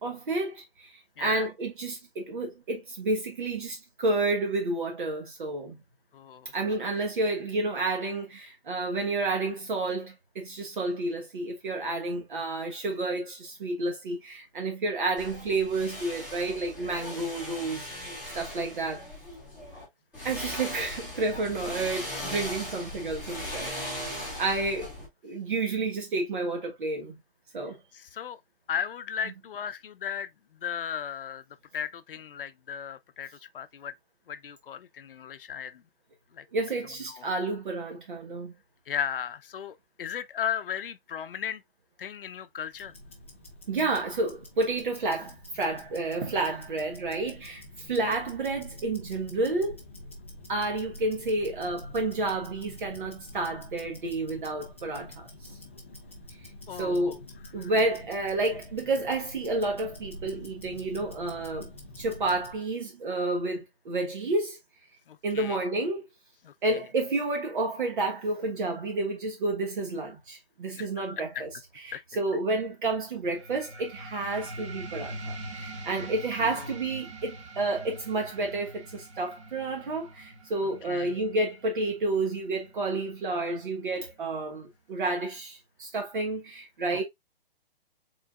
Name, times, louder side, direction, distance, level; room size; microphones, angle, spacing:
voice 1, 0.0-5.8 6.5-19.0 20.2-23.7 24.0-24.9 25.2-27.2 27.5-27.8 36.5-38.5 43.7-49.8 50.5-55.6 56.7-57.2 57.5-61.7 62.0-64.6 65.2-66.0 66.6-71.5 71.7-87.0, right 2 dB, 55° right, 1.3 m, -30 dB
voice 2, 1.2-1.5 6.1-6.5 27.9-28.4 28.7-30.3 30.6-31.4 31.7-33.9 34.3-35.8 36.3-36.4 37.1-37.2 38.9-41.6 42.0-42.9 56.7-57.2 57.6-57.7 65.1-65.6 66.4-66.8 70.7-71.0 71.3-71.4 71.9-72.0 76.4-76.7 80.8-81.1 86.9-87.0, left 8 dB, 65° left, 0.6 m, -36 dB
sound 1, 15.2-19.8 20.1-25.1, left 1 dB, 5° right, 2.0 m, -38 dB
Tick-tock, 42.7-62.6, left 1 dB, 15° left, 0.4 m, -47 dB
sound 2, 73.3-84.3, right 1 dB, 30° right, 0.8 m, -43 dB
4.7 x 3.9 x 2.4 m
hypercardioid pair, 170°, 30 cm